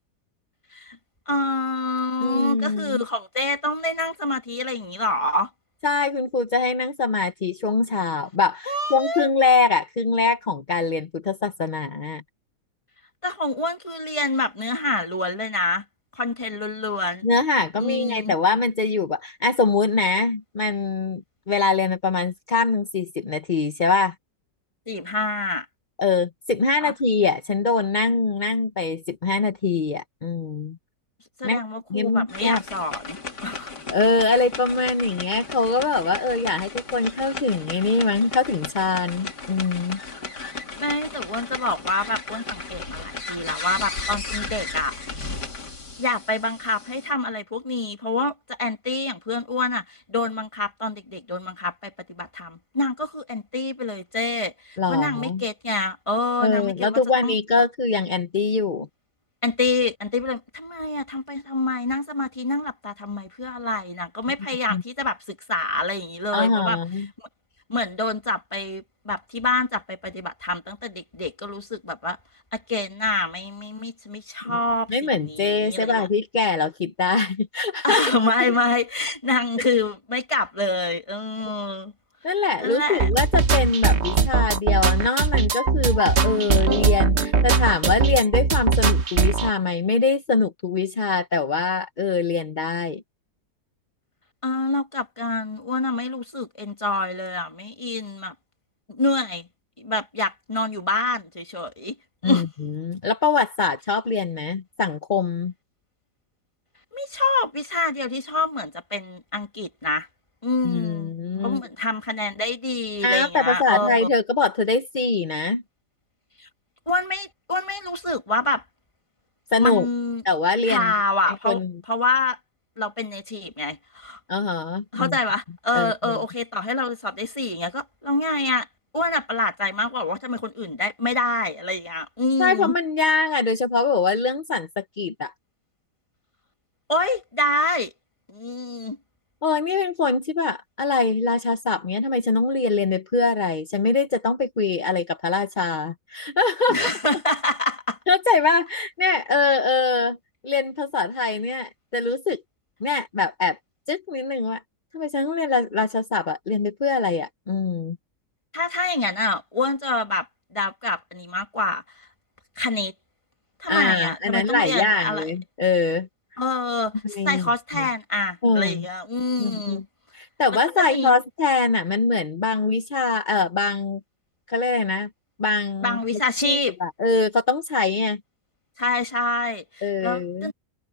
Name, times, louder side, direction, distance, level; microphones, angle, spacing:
voice 1, 1.3-5.5 8.7-9.3 13.2-15.8 16.2-17.3 17.8-18.3 24.9-25.7 26.8-26.9 31.4-33.7 40.4-45.3 46.0-57.4 59.4-66.8 67.2-67.3 67.7-72.2 72.5-76.1 77.8-81.9 82.6-83.1 94.4-98.3 98.9-99.5 99.8-101.9 102.2-102.4 106.9-110.1 110.4-111.1 111.4-114.1 116.4-116.5 116.9-118.6 119.6-120.2 120.7-121.6 121.9-122.4 122.8-124.2 124.9-128.7 128.9-132.7 136.9-137.9 138.3-139.0 146.7-148.0 158.5-162.1 162.6-162.9 163.6-165.3 166.4-169.8 170.8-171.1 175.8-176.8 178.8-180.5, left 2 dB, 20° left, 1.9 m, -26 dB
voice 2, 2.2-3.0 5.8-12.2 17.2-24.1 26.0-30.8 31.4-31.6 31.9-32.6 33.9-40.0 54.8-55.4 56.4-58.9 64.7-64.8 66.3-67.1 74.4-74.6 74.9-78.0 82.2-93.0 102.2-105.5 110.6-111.6 113.0-115.6 119.5-119.9 120.2-120.9 121.4-121.7 124.3-125.2 125.7-125.9 132.4-135.3 139.4-146.8 148.1-150.2 150.4-152.4 152.8-153.6 153.9-154.6 154.9-158.0 163.7-166.1 167.0-167.5 167.8-167.9 168.4-168.8 169.4-169.8 170.1-174.0 174.5-175.1 175.4-176.0 176.4-178.2 179.8-180.5, left 4 dB, 35° left, 0.9 m, -23 dB
sound 1, 32.3-47.1, left 4 dB, 70° left, 3.8 m, -35 dB
sound 2, 83.0-89.5, right 4 dB, 45° right, 1.3 m, -20 dB
omnidirectional pair, 1.8 m